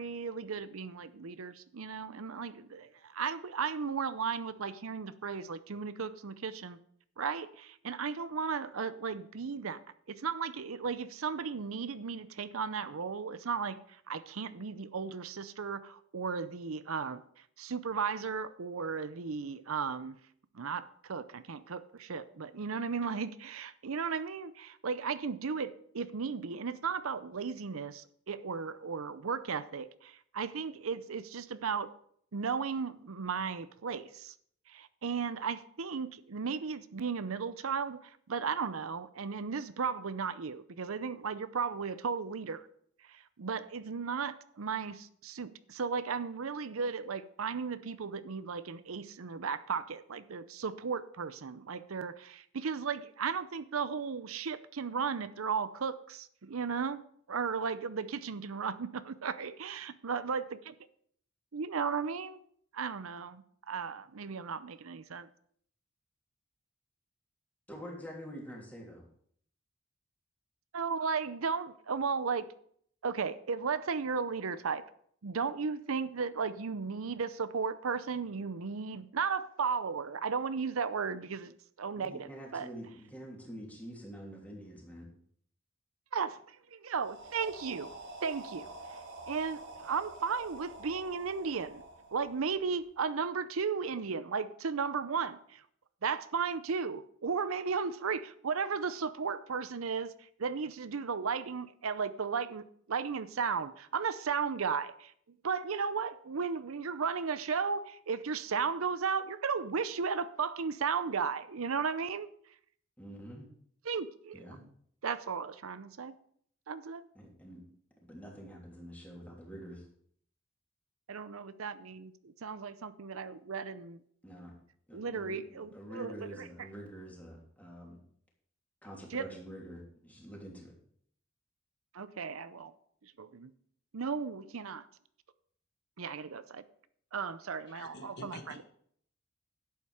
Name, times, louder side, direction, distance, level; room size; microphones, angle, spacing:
voice 1, 0.0-6.8 7.2-9.8 10.1-17.2 17.6-20.2 20.5-31.9 32.3-34.3 34.7-42.7 43.1-57.0 57.3-60.7 61.5-62.4 62.7-65.3 70.7-72.5 73.0-74.8 75.2-81.5 81.8-82.7 86.1-86.4 86.7-88.0 88.2-88.7 89.3-91.8 92.1-95.6 96.0-100.1 100.4-105.1 105.4-112.3 113.9-114.7 115.0-116.1 116.7-117.0 121.1-124.0 124.9-126.3 129.1-129.2 131.9-132.7 133.2-133.5 133.9-134.9 136.0-136.6 137.1-138.6, right 5 dB, 85° right, 0.7 m, -35 dB
voice 2, 67.7-69.1 82.0-85.1 113.0-113.5 114.3-114.6 117.1-117.6 118.1-119.8 124.2-124.6 124.9-128.0 128.8-130.7, equal, 10° left, 3.1 m, -47 dB
sound 1, 87.0-92.9, right 2 dB, 60° right, 1.9 m, -48 dB
voice 3, 137.7-138.6, left 2 dB, 55° left, 1.6 m, -47 dB
11.0 x 8.6 x 5.0 m
head